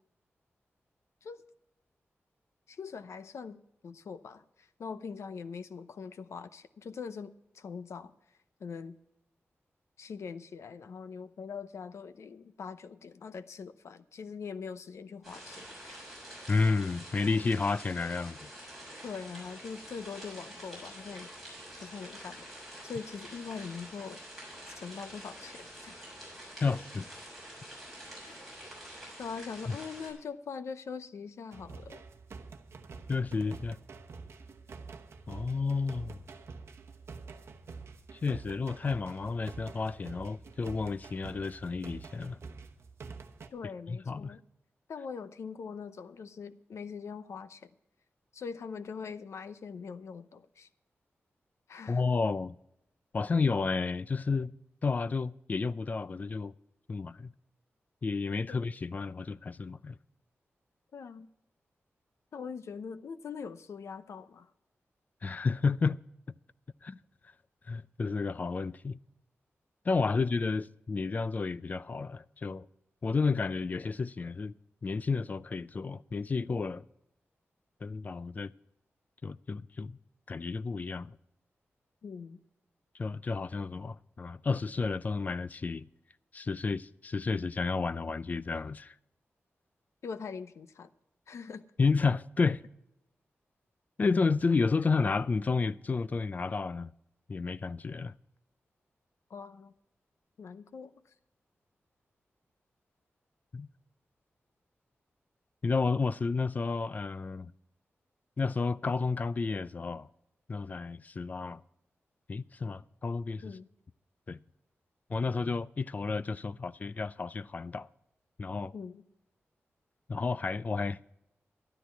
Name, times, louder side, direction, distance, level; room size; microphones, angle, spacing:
voice 1, 2.7-8.1 8.6-9.0 10.0-16.1 19.0-21.3 21.8-22.5 22.8-24.2 24.7-26.0 28.2-28.4 29.2-32.0 43.5-44.4 44.9-47.7 48.3-50.7 51.7-52.0 58.5-58.7 60.9-61.3 62.3-64.5 82.0-82.4 90.0-90.9 91.3-91.6 99.3-99.7 100.4-100.9 113.4-113.7 118.7-119.0, left 5 dB, 80° left, 0.7 m, -42 dB
sound 1, 15.2-30.1, right 1 dB, ahead, 6.6 m, -47 dB
voice 2, 16.5-18.5 26.6-27.1 29.7-29.8 33.1-33.8 35.3-36.2 38.1-42.4 43.9-44.4 51.9-52.6 53.1-54.5 54.8-56.5 56.9-57.3 58.0-60.0 65.2-66.0 66.8-67.0 67.7-69.0 69.9-72.7 73.0-74.5 74.8-76.8 77.8-78.5 79.2-80.0 80.3-81.2 83.0-85.8 86.3-88.9 91.8-92.6 94.0-96.9 97.3-98.1 103.5-103.7 105.6-107.5 108.4-110.1 110.5-111.6 112.3-113.5 114.3-114.4 115.1-117.9 118.4-118.7 120.1-121.0, left 4 dB, 35° left, 0.4 m, -31 dB
sound 2, 31.5-43.5, right 4 dB, 65° right, 1.0 m, -47 dB
12.5 x 12.0 x 4.6 m
wide cardioid pair, 150°, 5 cm